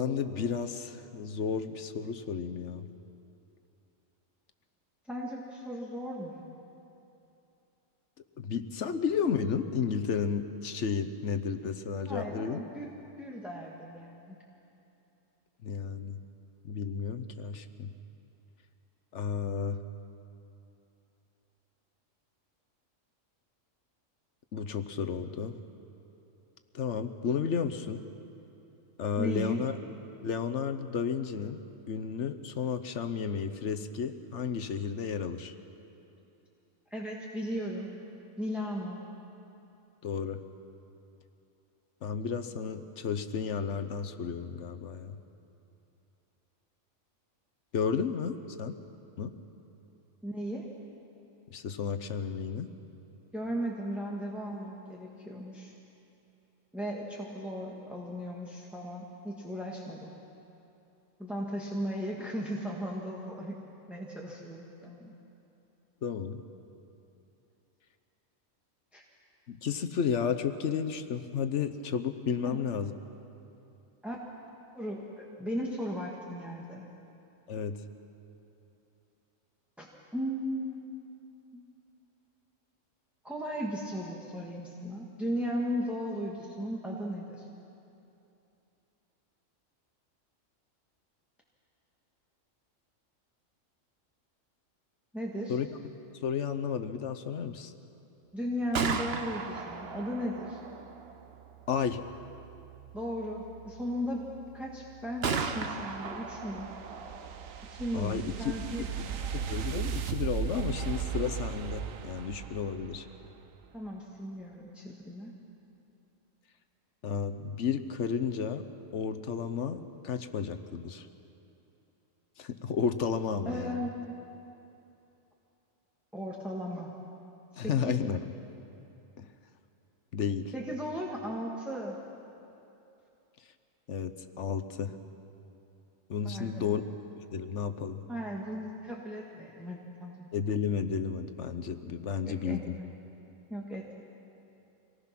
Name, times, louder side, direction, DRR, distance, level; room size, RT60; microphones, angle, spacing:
voice 1, 0.0-2.9 8.4-12.6 15.6-16.2 16.6-17.9 19.1-19.8 24.5-25.6 26.7-28.0 29.0-29.8 30.2-35.5 40.0-40.4 42.0-45.2 47.7-48.8 49.2-49.3 51.5-52.7 66.0-66.4 69.5-72.9 77.5-77.8 95.5-95.7 96.2-97.7 101.7-102.0 107.9-108.5 109.0-109.1 109.3-113.1 117.0-121.1 122.4-123.9 127.6-128.2 129.2-129.3 130.1-130.5 133.9-134.1 134.4-134.9 136.1-136.8 137.3-138.0 140.3-142.8, left 6 dB, 65° left, 8 dB, 1.1 m, -32 dB
voice 2, 5.1-6.5 12.1-12.9 13.2-14.4 29.2-29.6 36.9-37.9 38.4-39.1 50.2-50.7 53.3-55.7 56.7-60.1 61.2-63.6 63.9-65.1 68.9-69.0 72.4-72.6 74.0-74.2 74.7-76.9 79.8-81.1 81.5-81.6 83.2-87.5 95.1-95.6 98.3-100.6 102.9-104.3 104.5-106.7 107.7-109.2 113.7-115.3 123.5-124.1 126.1-126.9 127.5-127.9 130.5-132.0 136.2-136.8 138.1-140.3 142.3-142.9 143.5-143.9, equal, ahead, -3 dB, 1.6 m, -36 dB
Gunshot gunfire, 98.5-112.3, right 5 dB, 55° right, 1.1 m, -40 dB
sound 1, 106.1-113.3, right 7 dB, 85° right, 1.2 m, -36 dB
25.5 x 19.0 x 6.0 m, 2.8 s
omnidirectional pair, 1.3 m